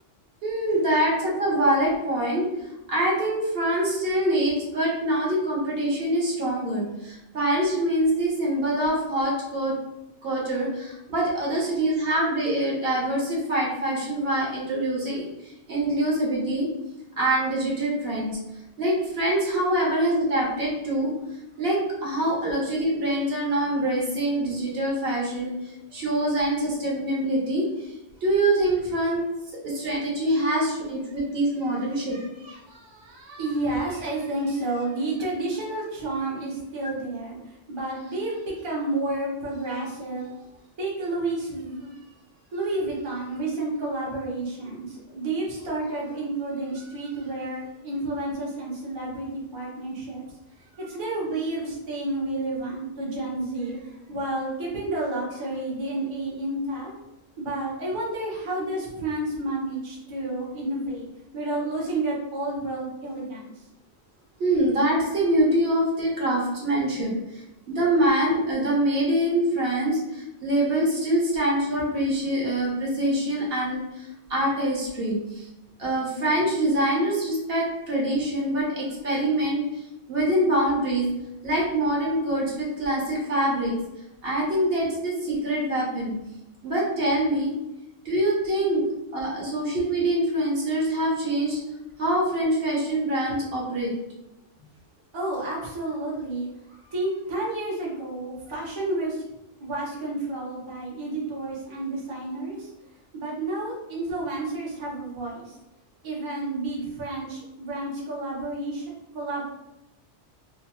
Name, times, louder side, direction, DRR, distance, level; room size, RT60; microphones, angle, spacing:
voice 1, 0.4-9.7 10.2-16.7 17.2-18.4 18.8-21.1 21.6-27.9 28.2-29.2 29.6-32.2 64.4-75.5 75.8-79.6 80.1-81.1 81.4-83.7 84.2-86.1 86.6-87.5 88.0-88.8 89.1-91.6 92.0-93.9, right 1 dB, 60° right, -4 dB, 0.9 m, -25 dB
voice 2, 31.9-40.4 40.8-42.1 42.5-50.2 50.6-56.9 57.4-61.1 61.3-63.6 88.5-88.7 95.1-96.5 96.8-99.2 99.6-102.7 103.1-105.5 106.0-109.4, right 2 dB, 30° right, -5 dB, 0.6 m, -31 dB
2.9 x 2.0 x 2.9 m, 0.94 s
omnidirectional pair, 1.2 m